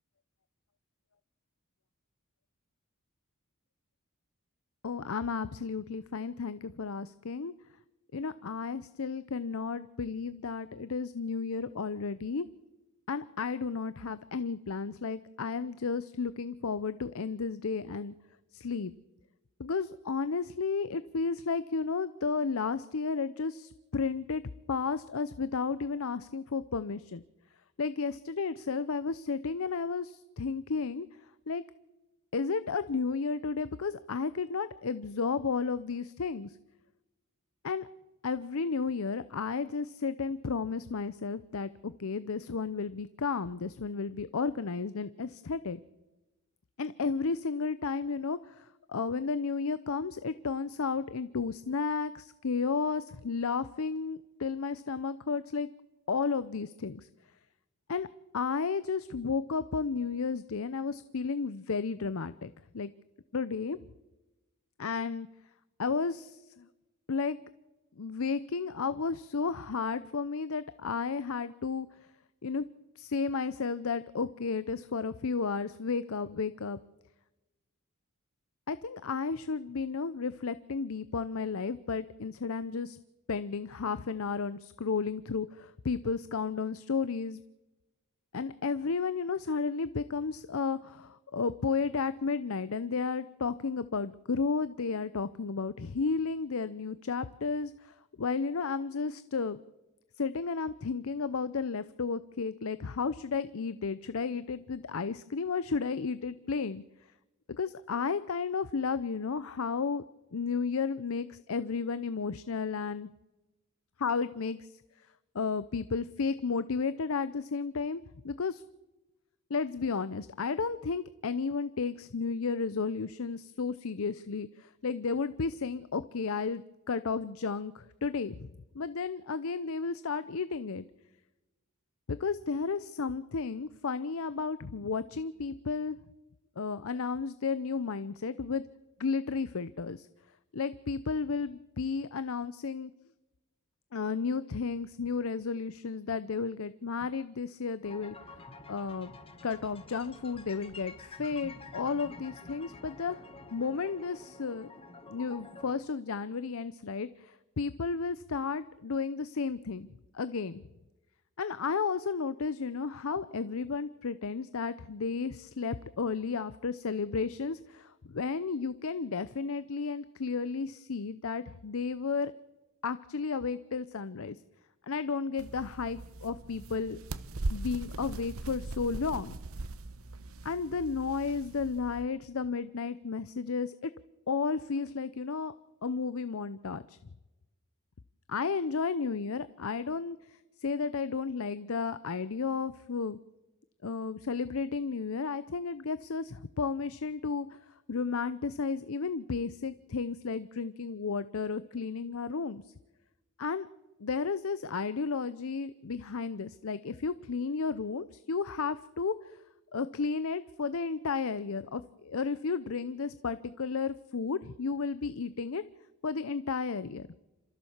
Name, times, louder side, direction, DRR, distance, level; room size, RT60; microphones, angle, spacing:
voice 1, 4.8-7.5 8.1-12.5 13.1-18.1 18.5-18.9 19.6-24.4 24.7-27.2 27.8-31.1 31.5-31.6 32.3-36.6 37.6-37.9 38.2-45.8 46.8-55.7 56.1-57.1 57.9-58.1 58.3-62.9 63.3-63.8 64.8-65.3 65.8-66.7 67.1-67.4 68.0-71.9 72.4-72.6 73.0-76.8 78.7-83.0 83.3-87.4 88.3-99.6 100.2-106.8 107.5-110.0 110.3-113.1 114.0-114.8 115.3-118.6 119.5-130.8 132.1-136.0 136.6-138.6 139.0-140.1 140.5-142.9 143.9-148.2 148.7-149.1 149.4-153.2 153.5-154.7 155.1-159.9 160.1-160.7 161.4-172.3 172.8-174.4 174.8-177.0 177.5-179.4 180.4-183.9 184.3-185.5 185.8-187.0 188.3-193.2 193.8-197.6 197.9-202.7 203.4-203.7 204.0-209.4 209.7-215.6 216.0-217.1, left 5 dB, 65° left, 14 dB, 0.6 m, -33 dB
sound 1, 147.8-155.7, left 3 dB, 25° left, 1.7 m, -49 dB
sound 2, 175.4-182.1, right 2 dB, 65° right, 0.9 m, -40 dB
27.5 x 14.5 x 7.3 m, 1.0 s
head